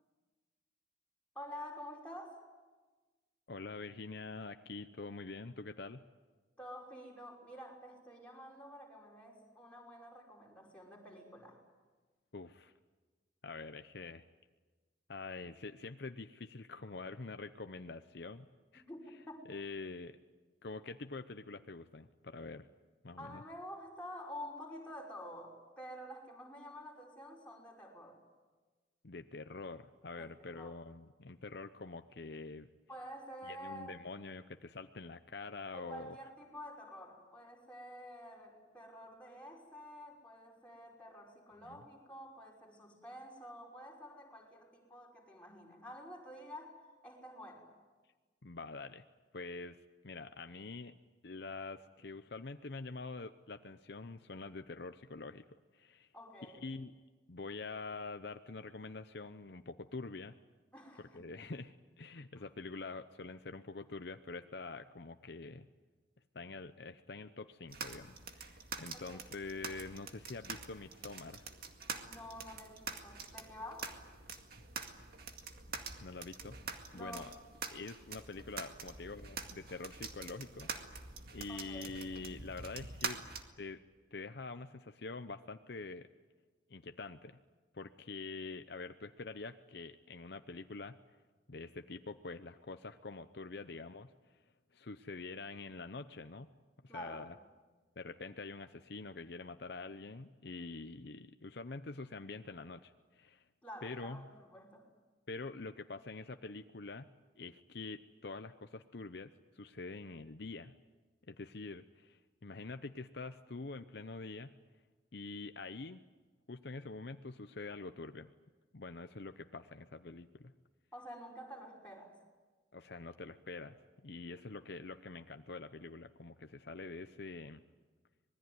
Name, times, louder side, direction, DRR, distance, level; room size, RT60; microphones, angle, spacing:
voice 1, 1.3-2.4 6.6-11.6 18.8-19.5 23.2-28.2 30.2-30.8 32.9-34.0 35.7-47.7 56.1-56.6 60.7-61.3 62.4-62.5 68.9-69.2 72.0-74.1 76.9-77.3 81.5-81.9 96.9-97.3 103.6-104.9 120.9-122.2, equal, 5° left, -3 dB, 5.6 m, -49 dB
voice 2, 3.5-6.0 12.3-12.7 13.4-14.2 15.1-18.5 18.7-18.8 19.5-20.2 20.6-22.7 23.0-23.4 29.0-32.7 33.5-36.2 41.7-41.8 48.4-49.0 49.3-49.8 50.0-50.9 51.2-55.5 55.7-56.1 56.5-56.9 57.3-60.3 61.0-65.7 66.3-71.5 76.0-77.3 77.7-80.7 81.3-83.2 83.6-83.8 84.1-86.1 86.7-87.4 87.7-91.0 91.5-94.4 94.7-96.5 96.8-97.3 98.0-103.4 103.8-104.2 105.3-107.1 107.4-110.7 111.3-114.5 115.1-116.0 116.5-118.3 118.7-120.5 122.7-123.8 124.0-127.6, left 3 dB, 60° left, 9 dB, 0.8 m, -46 dB
sound 1, 67.7-83.4, right 5 dB, 55° right, 2.1 m, -46 dB
25.5 x 20.5 x 9.5 m, 1.3 s
head